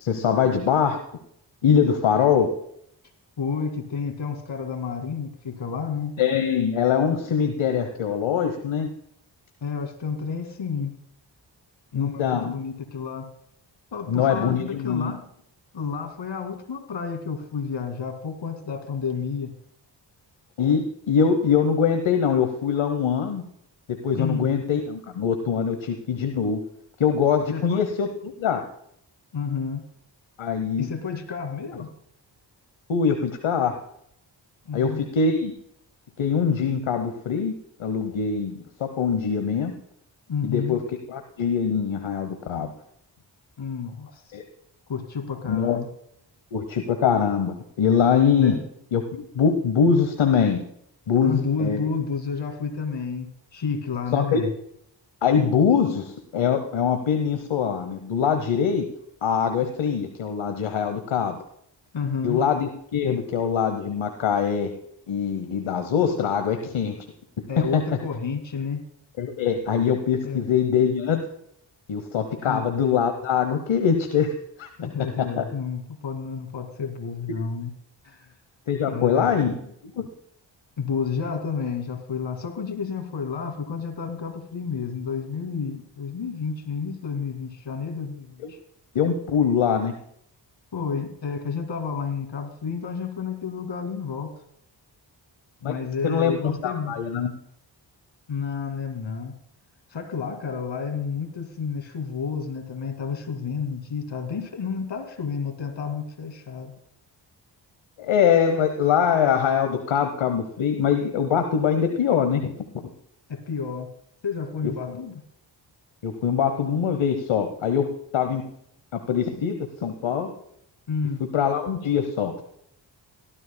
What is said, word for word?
Você só vai de barco? Ilha do Farol? Oi, que tem até uns caras da Marinha que fica lá, né? Tem. Ela é um cemitério arqueológico, né? É, eu acho que tem um trem assim. Então. Não é bonito aquilo lá. Não é bonito aquilo lá. Lá foi a última praia que eu fui viajar, pouco antes da pandemia. E, e, eu, e eu não aguentei, não. Eu fui lá um ano, depois hum. eu não aguentei, não, cara. No outro ano eu tive que ir de novo. Porque eu gosto de conhecer outro lugar. Uhum. Aí... E você foi de carro mesmo? Fui, eu fui de carro. Uhum. Aí eu fiquei, fiquei um dia em Cabo Frio, aluguei só para um dia mesmo. Uhum. E depois fiquei quatro dias em Arraial do Cabo. Nossa. É. Curtiu pra caramba. Curtiu pra caramba. E lá em... Eu, Búzios também. Búzios, Búzios, é... Búzios eu já fui também. Chique lá. Só né? que aí Búzios é, é uma península lá, né? Do lado direito, a água é fria, que é o lado de Arraial do Cabo. Uhum. E o lado esquerdo, que é o lado de Macaé e, e das Ostras, a água é quente. É outra corrente, né? É, aí eu pesquisei é. bem antes e eu só ficava do lado da água quente. Não, não, pode, não pode ser Búzios, não, né? Você já foi lá, hein? Búzios já também, já fui lá. Só que o dia que a gente foi lá foi quando a gente estava em Cabo Frio mesmo, em dois mil e vinte, no início de dois mil e vinte, janeiro de dois mil e vinte. Deu um pulo lá, né? Foi, é que a gente tava lá em Cabo Frio, então a gente foi naquele lugar ali em volta. Mas, Mas você é, não lembra onde da praia, né? Não, né, não. Só que lá, cara, lá é muito assim, né, chuvoso, né, também. Tava chovendo no dia, tava bem, não tava chovendo, o tempo tava muito fechado. É, lá é Arraial do Cabo, Cabo Frio, mas o Ubatuba ainda é pior, né? É pior. Você já foi em Ubatuba? Eu fui em Ubatuba uma vez só. Aí eu tava em Aparecida, São Paulo, hum. e fui pra lá um dia só.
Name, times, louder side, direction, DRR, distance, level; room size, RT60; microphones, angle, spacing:
voice 1, 0.0-1.0 1.6-2.6 6.2-8.9 11.9-12.6 14.1-15.1 20.6-23.4 24.0-26.6 27.0-28.6 30.4-30.9 32.9-33.8 34.7-35.5 36.2-37.5 37.8-39.7 40.4-40.8 41.1-42.7 44.3-44.4 45.5-45.8 46.5-48.6 48.9-50.6 51.1-51.8 54.1-54.4 55.2-58.9 59.2-61.4 62.2-64.7 65.1-66.9 67.7-67.8 69.2-71.3 71.9-74.7 75.4-75.5 78.7-79.5 80.0-80.1 88.4-88.5 88.9-89.9 95.6-95.7 96.0-97.3 108.0-112.5 114.9-115.0 116.0-117.9 118.1-118.4 118.9-120.3 121.3-122.3, left 7 dB, 90° left, 6 dB, 1.0 m, -23 dB
voice 2, 3.4-6.1 9.6-10.9 11.9-13.2 13.9-15.2 15.7-19.5 24.2-24.5 27.5-27.8 29.3-29.8 30.8-31.9 34.7-35.0 40.3-40.8 43.6-44.2 44.9-45.9 48.3-48.6 51.1-54.5 61.9-62.4 67.5-68.8 70.2-70.4 72.4-72.6 74.8-77.7 78.0-78.2 78.8-79.5 80.8-88.6 90.7-94.3 95.6-96.9 98.3-99.3 99.9-106.7 113.3-113.9 114.2-115.2 120.9-121.2, left 5 dB, 70° left, 5 dB, 2.4 m, -30 dB
17.5 x 12.5 x 2.2 m, 0.72 s
cardioid pair, 60°, 46 cm